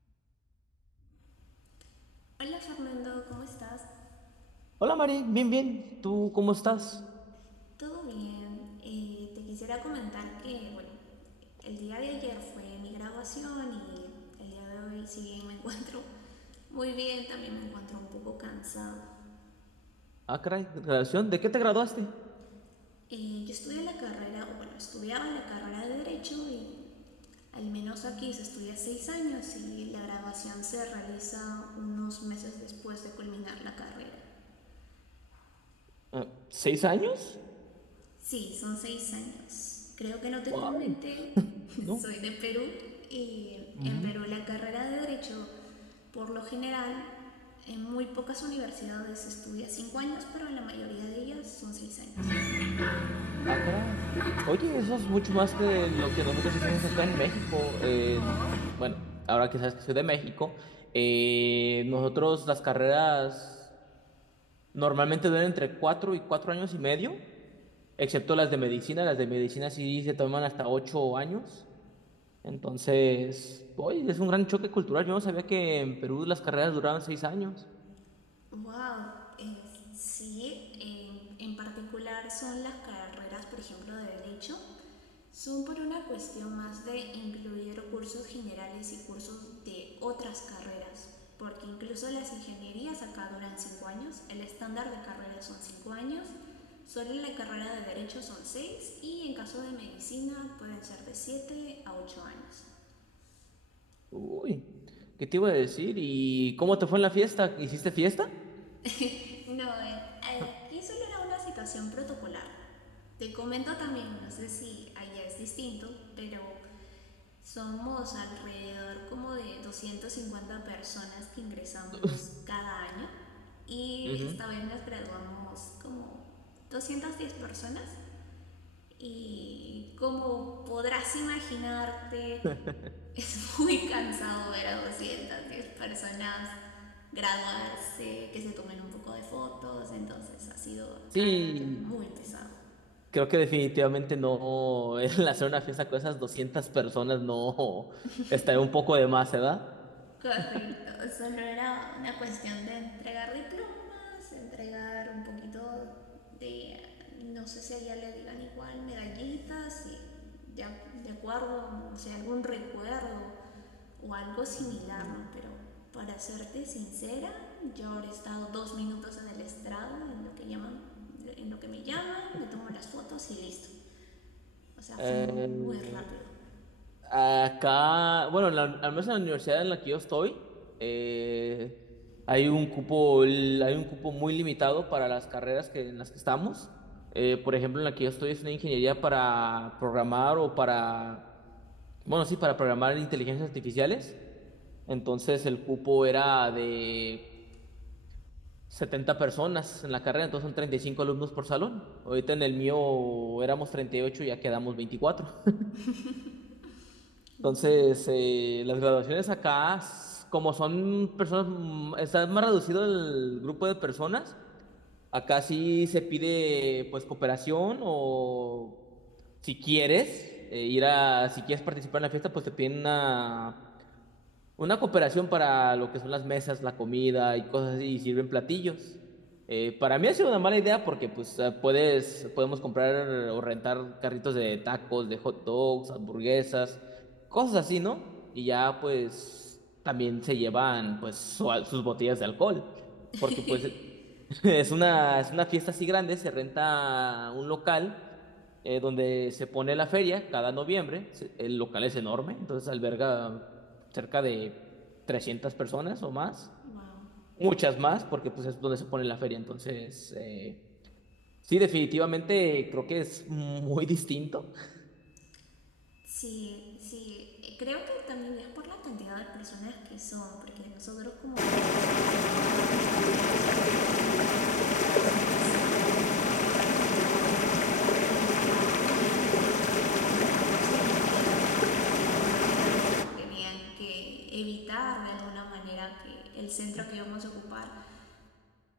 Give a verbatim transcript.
Hola Fernando, ¿cómo estás? Hola Mari, bien, bien. ¿Tú cómo estás? ¿Todo bien? Eh, te quisiera comentar que, bueno, el día de ayer fue mi graduación y el día de hoy, si bien me encuentro muy bien, también me encuentro un poco cansada. Ah, caray, graduación. ¿De qué te graduaste? Eh, yo estudié la carrera, o bueno, estudiaba la carrera de Derecho y al menos aquí se estudia seis años y la graduación se realiza unos meses después de culminar la carrera. Ah, ¿seis años? Sí, son seis años. Creo que no te Wow. comenté, ¿No? soy de Perú y en Ujú. Perú la carrera de Derecho, por lo general, en muy pocas universidades se estudia cinco años, pero en la mayoría de ellas son seis años. Ah, caray. Oye, eso es mucho más que lo que nosotros hacemos acá en México. Eh, bueno, ahora que sabes que soy de México, eh, nosotros las carreras normalmente duran entre cuatro y cuatro años y medio, excepto las de medicina. Las de medicina sí se toman hasta ocho años. Entonces, oye, es un gran choque cultural. Yo no sabía que en Perú las carreras duraban seis años. Wow, eh, sí, en, en particular son las carreras, por ejemplo, de Derecho, son por una cuestión más de incluir cursos generales y cursos de otras carreras, porque incluso las ingenierías acá duran cinco años, el estándar de carreras son cinco años, solo en la carrera de Derecho son seis y en caso de Medicina pueden ser de siete a ocho años. Uy, ¿qué te iba a decir? ¿Y cómo te fue en la fiesta? ¿Hiciste fiesta? No, eh, aquí solo era una situación protocolar. Te comento también, no sé si allá es distinto, pero somos alrededor como de doscientas cincuenta personas que ingresamos cada año y esta Ujú. vez nos graduamos como doscientas diez personas y como podrás imaginarte, es muy cansado ver a doscientas diez personas graduarse, que se tomen un poco de fotos, entonces ha sido realmente Sí, muy pesado. creo que definitivamente no, el hacer una fiesta con esas doscientas personas no estaría un poco de más, ¿verdad? Correcto, solo era una cuestión de entregar diplomas, entregar un poquito de, no sé si allá le digan igual, medallitas, y de, de acuerdo, o sea, algún recuerdo o algo similar, ¿no? Pero para serte sincera, yo habré estado dos minutos en el estrado, en lo que llaman, en lo que me llaman, me tomo las fotos y listo. O sea, fue muy Eh, rápido. Acá, bueno, en la- al menos en la universidad en la que yo estoy, eh, hay un cupo, hay un cupo muy limitado para las carreras que, en las que estamos. Eh, por ejemplo, en la que yo estoy es una ingeniería para programar o para, bueno, sí, para programar inteligencias artificiales. Entonces el cupo era de setenta personas en la carrera, entonces son treinta y cinco alumnos por salón. Ahorita en el mío éramos treinta y ocho y ya quedamos veinticuatro. Entonces, eh, las graduaciones acá, s- como son personas, mm, está más reducido el grupo de personas, acá sí se pide pues cooperación o si quieres eh, ir a, si quieres participar en la fiesta, pues te piden una, una cooperación para lo que son las mesas, la comida y cosas así, y sirven platillos. Eh, para mí ha sido una mala idea porque pues eh, puedes, podemos comprar o rentar carritos de tacos, de hot dogs, hamburguesas, cosas así, ¿no? Y ya pues también se llevan pues su- sus botellas de alcohol, porque pues es una, es una fiesta así grande, se renta un local eh, donde se pone la feria cada noviembre. Se- El local es enorme, entonces alberga cerca de trescientas personas o más, Wow. muchas más, porque pues es donde se pone la feria. Entonces, eh, sí, definitivamente creo que es muy distinto. Sí, sí, creo que también es por la cantidad de personas que son, porque nosotros como derecho tenían que evitar de alguna manera que el centro que íbamos a ocupar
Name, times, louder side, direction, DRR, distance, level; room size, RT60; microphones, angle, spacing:
voice 1, 2.4-4.1 4.7-4.8 7.3-7.5 7.8-11.0 11.6-19.2 19.5-19.6 22.5-22.6 23.1-35.9 37.9-41.3 41.7-53.5 54.4-54.5 58.7-58.8 64.1-64.8 78.1-78.2 78.4-102.7 103.2-103.5 108.8-112.6 113.0-123.2 123.4-132.4 133.1-142.6 148.0-148.5 150.2-165.6 165.9-176.5 182.0-182.3 187.0-187.1 192.0-192.1 194.7-194.9 197.5-197.6 197.9-198.2 205.7-206.3 206.6-207.9 243.1-243.6 244.1-244.4 256.6-257.1 261.2-261.3 265.1-265.4 265.9-276.1 276.3-288.3, left 3 dB, 85° left, 3 dB, 1.4 m, -39 dB
voice 2, 4.8-7.0 20.3-22.1 36.1-37.3 40.5-40.9 41.4-41.5 41.8-42.0 43.7-44.1 53.5-54.0 54.5-58.4 58.8-59.0 59.3-60.7 60.9-63.5 64.7-67.2 68.0-71.4 72.4-77.6 104.1-104.6 105.2-108.3 121.9-122.2 124.0-124.4 132.4-132.9 141.1-141.8 143.1-148.0 148.3-149.6 164.9-165.2 175.0-176.0 177.0-180.4 180.8-181.7 182.3-186.6 187.1-191.2 192.1-194.1 194.9-197.2 198.7-205.7 207.4-214.3 215.1-218.7 219.4-220.2 220.5-223.5 224.6-228.8 229.5-236.7 237.3-238.0 238.3-239.4 239.8-242.6 243.2-243.7 244.3-247.9 248.6-253.4 253.9-254.5 255.1-256.4 257.4-260.5 261.5-264.7, right 3 dB, 20° right, 14 dB, 0.6 m, -29 dB
sound 1, 52.2-58.7, left 1 dB, 10° left, 1.5 m, -33 dB
sound 2, 271.4-283.0, left 4 dB, 35° left, 0.9 m, -27 dB
27.0 x 15.5 x 9.4 m, 2.2 s
head